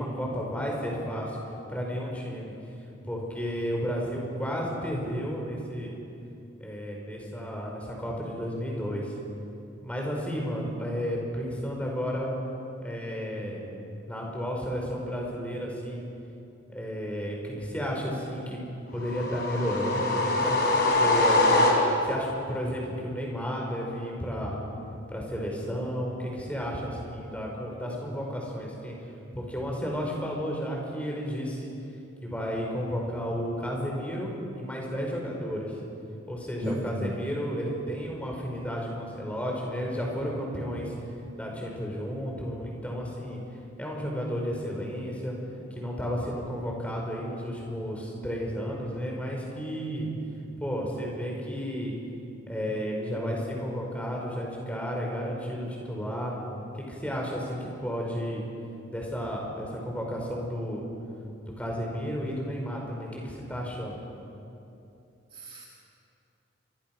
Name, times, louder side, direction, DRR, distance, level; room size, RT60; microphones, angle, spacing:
voice 1, 0.0-1.4 1.7-2.5 3.0-5.9 6.6-9.1 9.8-12.3 12.8-13.6 14.1-16.0 16.7-18.6 18.9-21.7 22.0-24.6 25.1-28.9 29.3-31.7 32.2-35.7 36.3-40.9 41.4-43.4 43.8-45.3 45.7-50.1 50.6-51.9 52.5-56.3 56.9-58.4 58.9-60.8 61.6-64.0, equal, 5° left, -1 dB, 5.1 m, -32 dB
sound 1, 19.0-22.2, left 2 dB, 55° left, 4.7 m, -23 dB
voice 2, 36.6-37.1 65.3-65.7, equal, 25° right, -2 dB, 2.1 m, -33 dB
29.5 x 25.0 x 6.1 m, 2.8 s
head